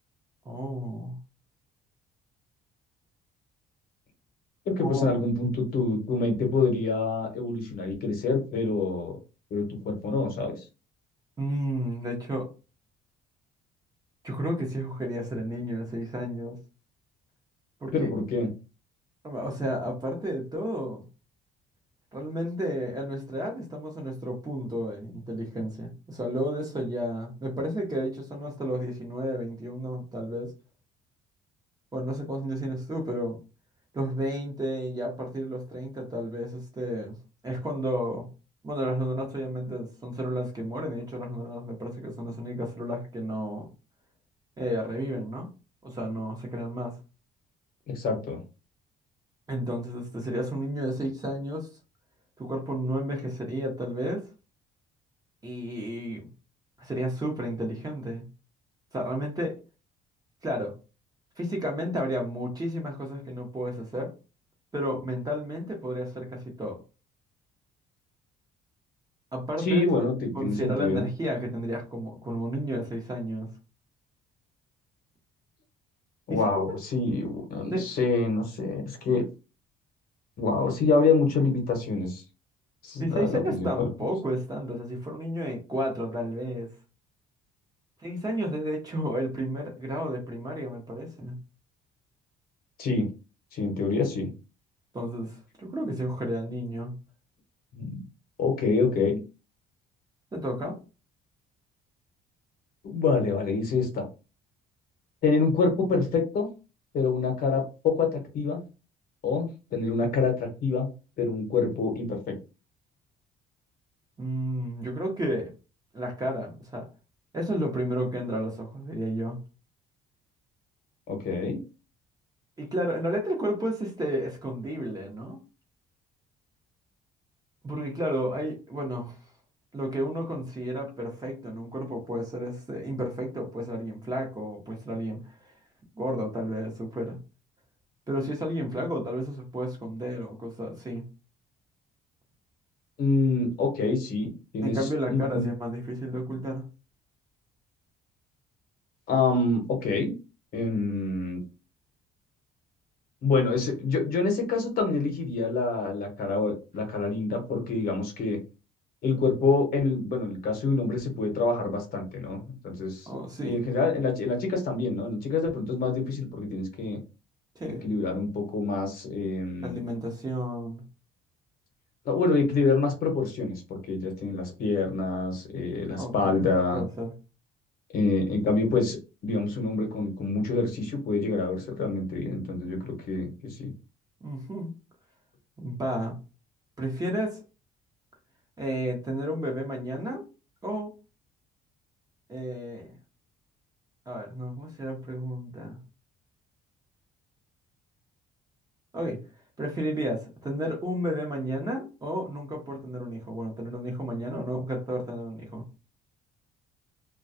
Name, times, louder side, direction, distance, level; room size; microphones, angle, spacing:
voice 1, 0.4-1.2 4.8-5.2 11.4-12.5 14.2-16.6 17.8-18.1 19.2-21.0 22.1-30.5 31.9-33.4 33.9-37.2 37.4-38.3 38.6-43.7 44.6-45.5 45.8-47.0 49.5-51.7 52.4-54.3 55.4-56.3 56.8-58.2 58.9-59.6 60.4-60.7 61.4-64.1 64.7-66.8 69.3-69.8 70.3-73.5 76.3-76.6 77.7-77.9 83.0-86.7 88.0-91.4 94.9-96.9 100.3-100.8 114.2-115.5 115.9-116.9 117.3-119.4 122.6-125.4 127.6-129.1 129.7-135.3 136.0-137.2 138.1-141.0 144.6-146.7 163.1-163.6 167.5-167.9 169.6-170.8 176.0-177.1 184.2-184.7 185.6-186.2 186.8-187.4 188.6-190.2 190.6-190.9 192.3-193.0 194.1-195.8 198.9-199.2 199.6-205.7, equal, 20° right, 0.8 m, -32 dB
voice 2, 4.7-9.2 9.5-10.6 17.9-18.5 47.9-48.4 69.6-71.1 76.3-79.2 80.4-82.2 82.8-83.9 92.8-93.1 93.5-94.3 97.7-98.0 98.4-99.2 102.8-104.0 105.2-106.5 106.9-108.6 109.2-110.9 111.2-112.3 121.1-121.6 143.0-144.3 144.5-144.8 145.1-145.4 149.1-150.1 150.5-151.4 153.2-158.4 159.0-163.1 163.4-167.0 167.8-169.8 172.0-176.8 177.9-179.0 179.2-183.7, left 3 dB, 60° left, 0.8 m, -26 dB
2.3 x 2.2 x 2.6 m
cardioid pair, 110°, 17 cm